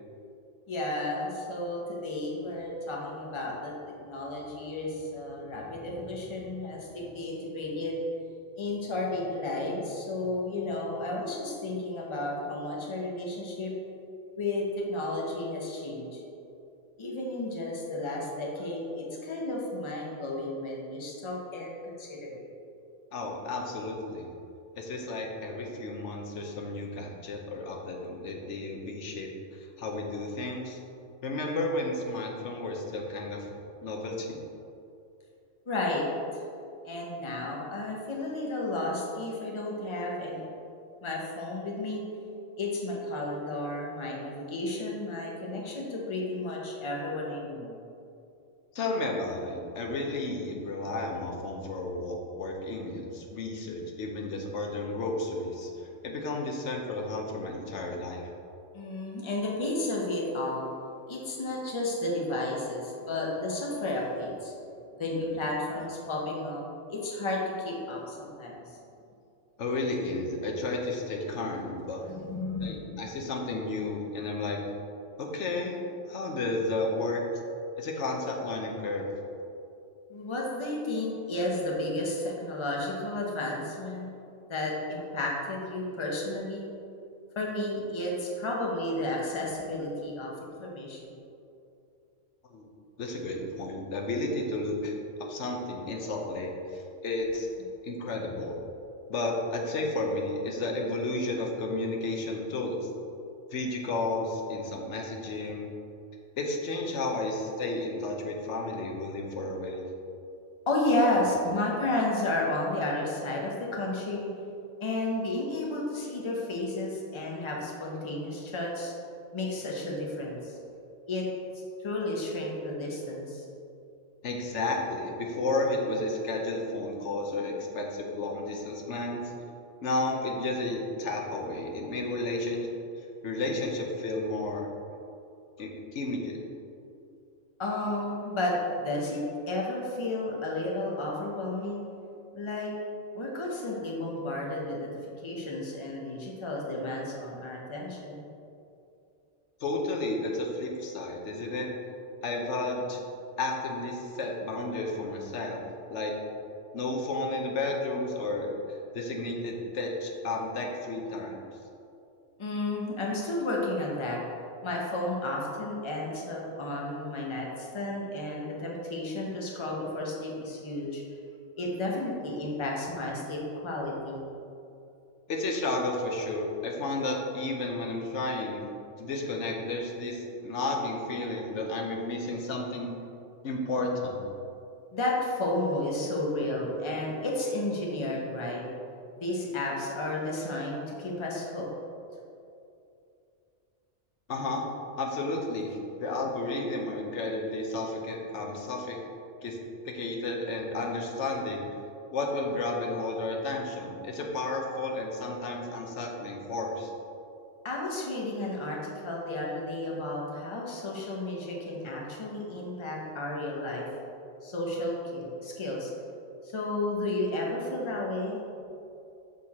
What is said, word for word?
Yeah, so today we're talking about the technology's uh, rapid evolution has deeply integrated into our daily lives. So, you know, I was just thinking about how much our relationship with technology has changed. Even in just the last decade, it's kind of mind blowing when you stop and consider it. Oh, absolutely. It feels like every few months there's some new gadget or app that completely reshape how we do things. Remember when smartphones were still kind of novelty? Right. And now I feel a little lost if I don't have any my phone with me. It's my calendar, my navigation, my connection to pretty much everyone I know. Tell me about it. I really rely on my phone for wo- work emails, research, even just ordering groceries. It become the central hub for my entire life. Mm, and the pace of it all, it's not just the devices, but the software updates, the new platforms popping up. It's hard to keep up sometimes. It really is. I try to stay current, but like I see something new and I'm like, okay, how does that work? It's a constant learning curve. What do you think is the biggest technological advancement that impacted you personally? For me, it's probably the accessibility of information. Um, That's a great point. The ability to look up something instantly, it's incredible. But I'd say for me, it's the evolution of communication tools, video calls, instant messaging. It's changed how I stay in touch with family who live far away. Oh, yes, my parents are on the other side of the country, and being able to see their faces and have spontaneous chats makes such a difference. It truly shrinks the distance. Exactly. Before it was a scheduled phone calls or expensive long distance plans. Now it's just a tap away. It made relation relationship feel more i- immediate. Um, but does it ever feel a little overwhelming? Like we're constantly bombarded with notifications and digital demands on our attention. Totally, that's a flip side, isn't it? I've had to actively set boundaries for myself, like no phone in the bedrooms or designated tech um tech free times. Mm, I'm still working on that. My phone often ends up on my nightstand, and the temptation to scroll before sleep is huge. It definitely impacts my sleep quality. It's a struggle for sure. I found that even when I'm trying to disconnect, there's this nagging feeling that I'm missing something important. That FOMO is so real, and it's engineered right. These apps are designed to keep us hooked. Uh-huh. Absolutely. The algorithm are incredibly sophisticated, um, sophisticated and understanding what will grab and hold our attention. It's a powerful and sometimes unsettling force. I was reading an article the other day about how social media can actually impact our real life social ki- skills. So, do you ever feel that way?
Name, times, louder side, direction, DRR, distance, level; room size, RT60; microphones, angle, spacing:
voice 1, 0.7-3.7 4.0-8.0 8.6-13.7 14.4-16.2 17.0-22.5 35.7-36.4 36.8-40.4 41.0-42.0 42.6-47.8 58.7-60.7 61.1-64.5 65.0-66.6 66.9-68.6 72.1-73.0 80.1-84.1 84.5-86.7 87.4-91.2 110.7-114.3 114.8-118.9 119.3-120.6 121.1-121.3 121.8-123.4 137.6-139.2 139.5-141.9 142.3-142.7 143.1-144.9 145.2-148.3 162.4-164.2 164.6-171.0 171.6-174.3 184.9-188.6 189.2-191.6 207.6-213.9 214.4-215.9 216.4-218.4, left 2 dB, 25° left, -2 dB, 0.8 m, -32 dB
voice 2, 23.1-24.3 24.8-30.8 31.2-33.4 33.8-34.4 48.7-55.7 56.0-58.3 69.6-72.1 72.6-74.6 75.2-75.8 76.1-77.2 77.8-79.1 92.5-92.7 93.0-94.9 95.3-97.5 97.8-98.6 99.1-102.9 103.5-105.7 106.4-109.9 124.2-129.2 129.8-132.7 133.2-134.7 135.6-136.4 149.6-151.7 152.2-153.0 153.4-155.6 155.9-156.2 156.7-161.4 175.3-178.6 179.0-183.0 183.4-184.2 194.3-194.6 195.0-199.0 199.4-199.6 199.8-201.6 202.1-206.9, left 2 dB, 70° left, 1 dB, 1.1 m, -32 dB
6.0 x 4.6 x 4.2 m, 2.6 s
omnidirectional pair, 1.3 m